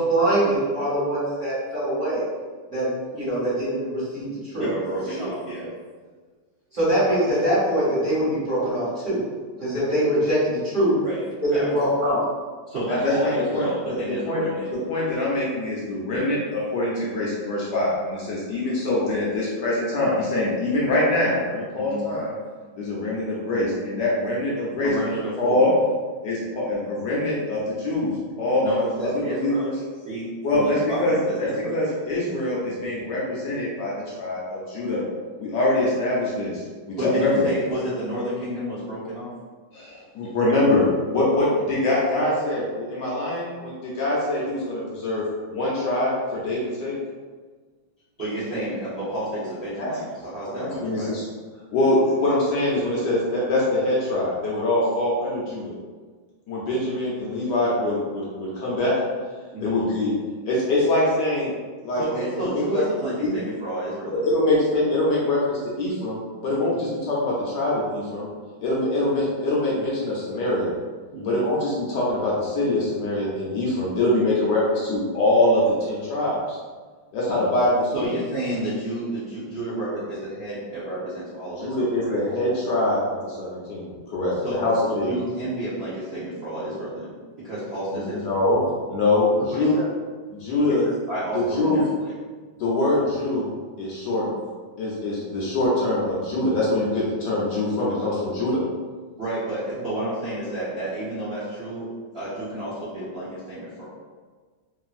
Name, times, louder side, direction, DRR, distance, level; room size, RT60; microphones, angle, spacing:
voice 1, 0.0-2.2 2.7-4.7 5.2-5.3 6.7-9.2 9.6-10.9 11.4-12.2, right 1 dB, 30° right, -12 dB, 1.1 m, -23 dB
voice 2, 4.6-5.7 10.9-11.2 11.5-11.7 12.7-14.7 16.1-16.3 21.7-22.0 24.8-25.6 28.6-29.7 30.0-31.8 37.0-39.3 48.2-51.1 59.5-59.8 62.0-64.3 66.8-66.9 71.1-71.3 77.9-82.2 84.4-87.1 87.4-88.4 89.5-89.9 91.1-91.8 94.2-94.3 99.2-101.9 102.1-103.9, right 1 dB, 65° right, -11 dB, 0.6 m, -30 dB
voice 3, 12.9-22.3 22.7-24.9 25.4-25.7 26.2-29.7 30.4-35.0 35.4-36.6 37.0-37.4 39.7-45.2 45.5-47.0 49.8-49.9 50.5-51.3 51.7-55.7 56.5-59.0 59.6-60.1 60.5-61.5 61.8-62.3 62.5-62.8 63.2-63.3 64.2-68.3 68.6-70.7 71.2-76.6 77.1-78.1 81.6-85.1 87.9-88.7 88.9-89.8 90.3-90.8 91.3-91.8 92.6-93.5 93.8-94.2 94.8-98.6, left 1 dB, 70° left, -6 dB, 1.1 m, -24 dB
3.1 x 2.6 x 2.4 m, 1.4 s
omnidirectional pair, 2.2 m